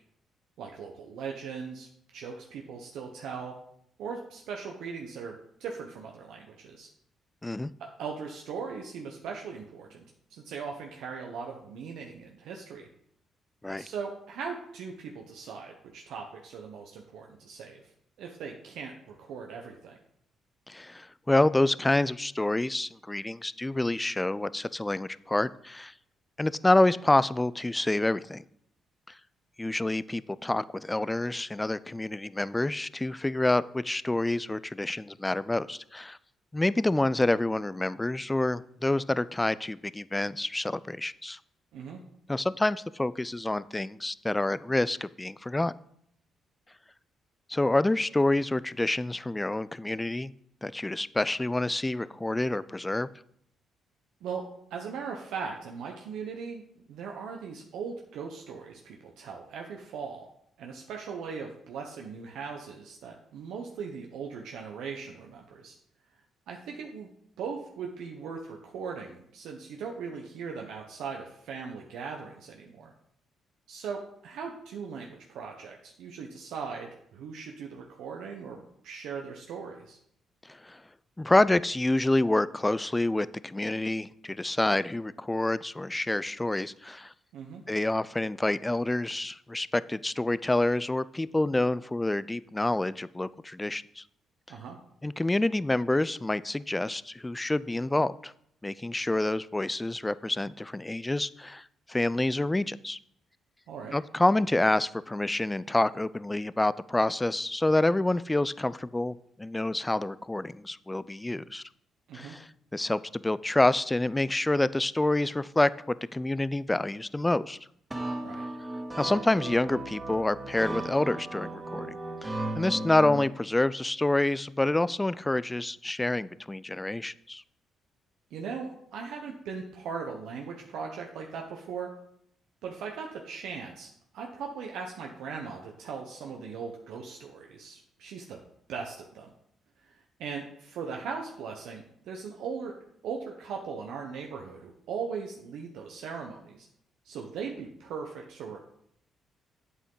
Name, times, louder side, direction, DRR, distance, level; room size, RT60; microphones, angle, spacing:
voice 1, 0.6-3.5 4.0-5.3 5.6-6.9 7.8-10.0 10.3-12.9 13.8-17.8 18.2-20.0 41.7-42.0 54.2-54.4 54.7-60.3 60.6-65.7 66.5-67.1 67.4-72.9 73.7-80.0 87.3-87.6 94.5-94.8 103.7-104.0 112.1-112.4 118.2-118.4 128.3-131.9 132.6-138.4 138.7-139.3 139.8-142.7 143.0-146.7 147.0-148.6, right 5 dB, 85° right, 1 dB, 1.0 m, -39 dB
voice 2, 20.7-25.9 26.4-28.4 29.6-36.2 36.5-41.4 42.3-45.8 47.5-50.3 50.6-53.1 80.5-80.8 81.2-87.1 87.7-94.0 95.0-98.3 98.6-103.0 103.9-111.6 112.1-117.6 119.0-127.4, left 2 dB, 15° left, 17 dB, 0.3 m, -27 dB
sound 1, 117.9-123.2, right 2 dB, 15° right, 1.8 m, -36 dB
8.4 x 8.1 x 3.9 m, 0.71 s
cardioid pair, 90°, 0 cm